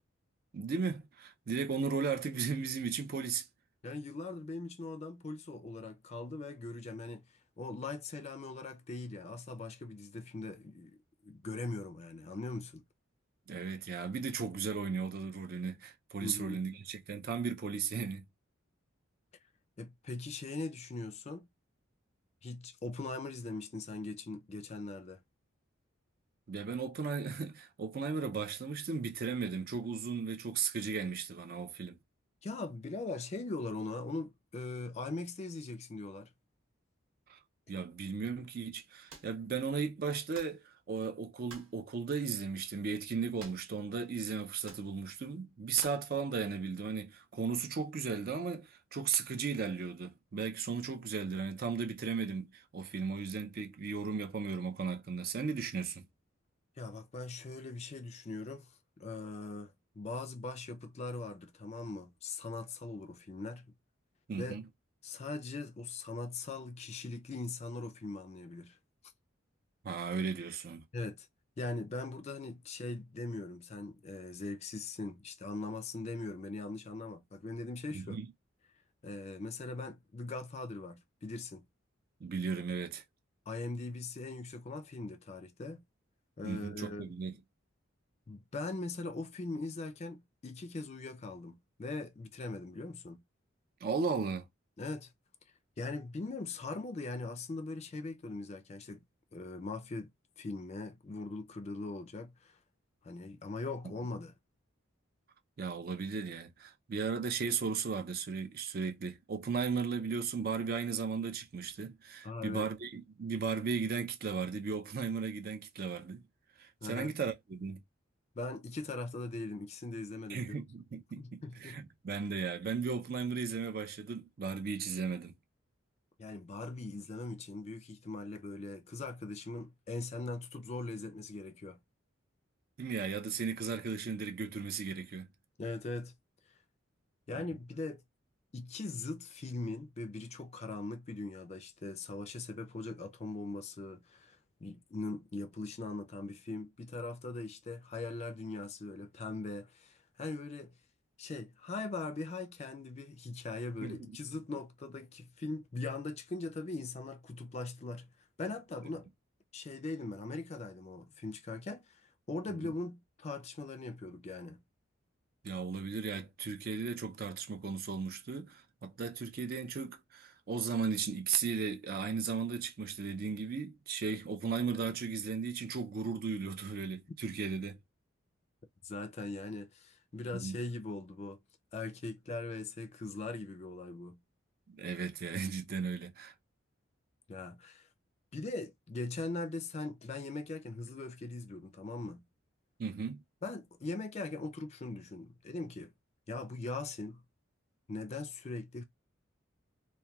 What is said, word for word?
Değil mi? Direkt onun rolü artık bizim, bizim için polis. Yani yıllardır benim için o adam polis o- olarak kaldı ve göreceğim. Yani o Light Selami olarak değil yani. Asla başka bir dizide filmde e, göremiyorum yani. Anlıyor musun? Evet ya, bir de çok güzel oynuyor o da rolünü. Hı Polis hı. rolünü gerçekten. Tam bir polis yani. E, peki şeye ne düşünüyorsun? Hiç Oppenheimer izlemiştin sen geçin, geçenlerde. Ya ben Oppenheimer, Oppenheimer'a başlamıştım, bitiremedim. Çok uzun ve çok sıkıcı gelmişti bana o film. Ya birader şey diyorlar ona. Onu e, IMAX'te izleyeceksin diyorlar. Ya bilmiyorum ki hiç. Ya ben ona ilk başta o, okul okulda izlemiştim. Bir etkinlik olmuştu. Onda izleme fırsatı bulmuştum. Bir saat falan dayanabildim. Hani konusu çok güzeldi ama çok sıkıcı ilerliyordu. Belki sonu çok güzeldir. Hani tam da bitiremedim o film. O yüzden pek bir yorum yapamıyorum o konu hakkında. Sen ne düşünüyorsun? Ya bak ben şöyle bir şey düşünüyorum. Ee, bazı başyapıtlar vardır, tamam mı? Sanatsal olur o filmler. Hı Ve hı. sadece o sanatsal kişilikli insanlar o filmi anlayabilir. Ha, öyle diyorsun. Evet. Yani ben burada hani şey demiyorum. Sen e, zevksizsin, işte anlamazsın demiyorum. Beni yanlış anlama. Bak benim dediğim şey Hı şu. hı. E, mesela ben The Godfather var. Bilirsin. Biliyorum, evet. IMDb'si en yüksek olan filmdir tarihte. Ee, Hı hı. Çok da güzel. ben mesela o filmi izlerken iki kez uyuyakaldım. Ve bitiremedim, biliyor musun? Allah Allah. Evet. Yani bilmiyorum, sarmadı yani. Aslında böyle şey bekliyordum izlerken, işte e, mafya filmi vurdulu kırdılı olacak. Hani ama yok, olmadı. Ya olabilir ya. Bir arada şey sorusu vardı süre, sürekli. Oppenheimer'la biliyorsun Barbie aynı zamanda çıkmıştı. Aa, Bir evet. Barbie bir Barbie'ye giden kitle vardı. Bir Oppenheimer'a giden kitle vardı. Sen Aha. hangi taraftaydın? Ben iki tarafta da değilim. İkisini de izlemedim, biliyor musun? Ben de ya. Ben bir Oppenheimer'ı izlemeye başladım. Barbie'yi hiç izlemedim. Yani Barbie'yi izlemem için büyük ihtimalle böyle kız arkadaşımın ensemden tutup zorla izletmesi gerekiyor. Değil mi ya? Ya da seni kız arkadaşının direkt götürmesi gerekiyor. Evet, evet. Yani bir de iki zıt filmin ve biri çok karanlık bir dünyada, işte savaşa sebep olacak atom bombasının yapılışını anlatan bir film. Bir tarafta da işte hayaller dünyası, böyle pembe. Hani böyle şey, Hi Barbie, Hi kendi bir hikaye, böyle iki zıt noktadaki film bir anda çıkınca tabii insanlar kutuplaştılar. Ben hatta buna şeydeydim, ben Amerika'daydım o film çıkarken. Orada bile bunun tartışmalarını yapıyorduk yani. Ya olabilir ya. Türkiye'de de çok tartışma konusu olmuştu. Hatta Türkiye'de en çok o zaman için ikisiyle aynı zamanda çıkmıştı dediğin gibi. Şey, Oppenheimer daha çok izlendiği için çok gurur duyuluyordu öyle Türkiye'de de. Zaten yani biraz şey gibi oldu bu. Erkekler vs kızlar gibi bir olay bu. Evet ya, cidden öyle. Ya bir de geçenlerde sen, ben yemek yerken Hızlı ve Öfkeli izliyordum, tamam mı? Hı hı. Ben yemek yerken oturup şunu düşündüm. Dedim ki ya bu Yasin neden sürekli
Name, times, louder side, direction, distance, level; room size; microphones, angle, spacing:
voice 1, 0.5-3.4 13.5-18.2 26.5-32.0 37.3-37.4 37.7-56.1 64.3-64.7 69.8-70.8 77.9-78.3 82.2-83.0 86.4-87.4 93.8-94.5 105.6-116.2 116.6-117.8 120.3-125.3 132.8-135.3 137.3-137.4 153.8-154.1 162.5-162.7 165.4-177.8 180.3-180.6 184.7-186.3 192.8-193.2, right 5 dB, 50° right, 0.4 m, -36 dB
voice 2, 3.8-7.2 7.6-12.8 16.2-16.6 19.8-21.5 22.4-25.2 32.4-36.3 56.8-58.7 59.0-63.7 64.4-64.6 65.0-68.8 70.9-71.3 71.6-78.2 79.0-81.7 83.5-85.9 86.4-87.1 88.3-93.2 94.8-95.1 95.8-99.0 99.3-100.1 100.4-102.6 103.0-104.3 112.2-112.7 116.8-117.1 118.4-120.6 121.2-121.8 126.2-131.8 135.6-136.1 137.3-138.0 138.5-150.7 151.2-158.1 158.4-159.1 159.5-164.6 178.8-181.4 181.7-184.2 187.3-187.9 188.3-192.3 193.4-195.9 196.3-197.2 197.9-198.8, left 3 dB, 35° left, 0.4 m, -41 dB
sound 1, 39.1-39.3 40.3-40.6 41.5-41.8 43.4-43.8 44.0-44.1 44.6-44.9 45.8-46.1, right 4 dB, 80° right, 0.9 m, -51 dB
2.8 x 2.2 x 2.2 m
head